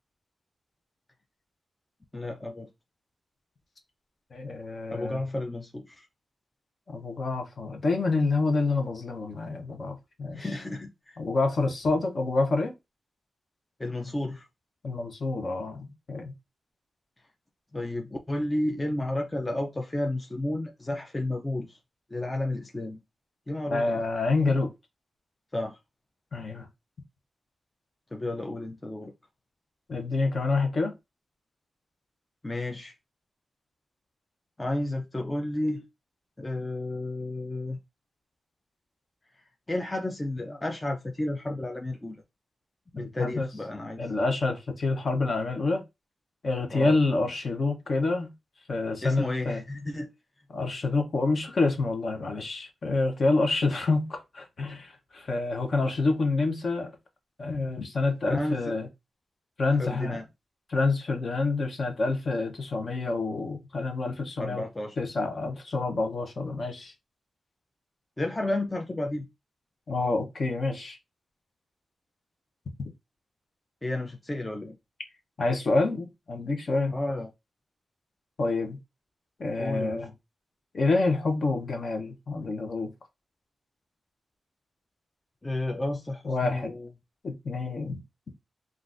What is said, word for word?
لا برضه. أبو آه، جعفر المنصور. أبو جعفر دايما اللي هو ده اللي أنا بظلمه معايا، أبو جعفر ماشي. أبو جعفر الصادق، أبو جعفر إيه؟ المنصور. المنصور، أه أوكي. طيب قول لي إيه المعركة اللي أوقف فيها المسلمون زحف المغول للعالم الإسلامي؟ دي معروفة دي. آه، عين جالوت. صح. أيوه. طب يلا قول أنت دورك. اديني كمان واحد كده. ماشي. عايزك تقول لي آه... إيه الحدث اللي أشعل فتيل الحرب العالمية الأولى؟ بالتاريخ الحدث بقى أنا عايز. اللي أشعل فتيل الحرب العالمية الأولى آه اغتيال أرشيدوق كده في سنة اسمه إيه؟ أرشيدوق، مش فاكر اسمه والله معلش. اغتيال أرشيدوق ف- هو كان أرشيدوق النمسا آه، في سنة فرانس ألف. فرانس فرديناند فرانس فرديناند في سنة ألف تسعمية و خلينا نقول ألف تسعمية وتسعة ألف تسعمية وأربعتاشر. ماشي. زي الحرب قامت على طول بعدين. اه اوكي ماشي. هي أنا مش هتسأل ولا إيه؟ عايز سؤال؟ أديك سؤال. آه لا. طيب قول يا باشا. آه، إله الحب والجمال عند الإغريق. آه آه، صح واحد اسمه اتنين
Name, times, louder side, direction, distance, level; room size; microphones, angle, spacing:
voice 1, 2.1-2.7 4.9-6.1 10.3-11.2 13.8-14.5 17.7-21.8 22.1-23.0 23.5-24.0 25.5-25.8 28.1-29.1 32.4-32.9 34.6-35.8 36.4-37.8 39.7-42.2 42.9-44.1 46.7-47.0 49.0-50.1 58.3-58.8 59.8-60.2 64.4-65.0 68.2-69.3 73.8-74.8 76.9-77.3 79.6-80.1 85.4-86.9, left 1 dB, 15° left, 0.4 m, -32 dB
voice 2, 4.3-5.2 6.9-10.5 11.2-12.7 14.8-16.3 23.7-24.7 26.3-26.7 29.9-30.9 43.0-43.5 44.0-45.8 46.4-48.3 48.7-49.6 50.5-56.9 57.4-58.9 59.6-60.2 60.7-64.6 65.0-66.9 69.9-71.0 75.4-76.9 78.4-78.8 79.4-80.1 80.7-82.9 86.2-86.7 87.2-88.0, left 3 dB, 45° left, 0.7 m, -27 dB
3.7 x 2.4 x 2.4 m
wide cardioid pair, 165°, 0 cm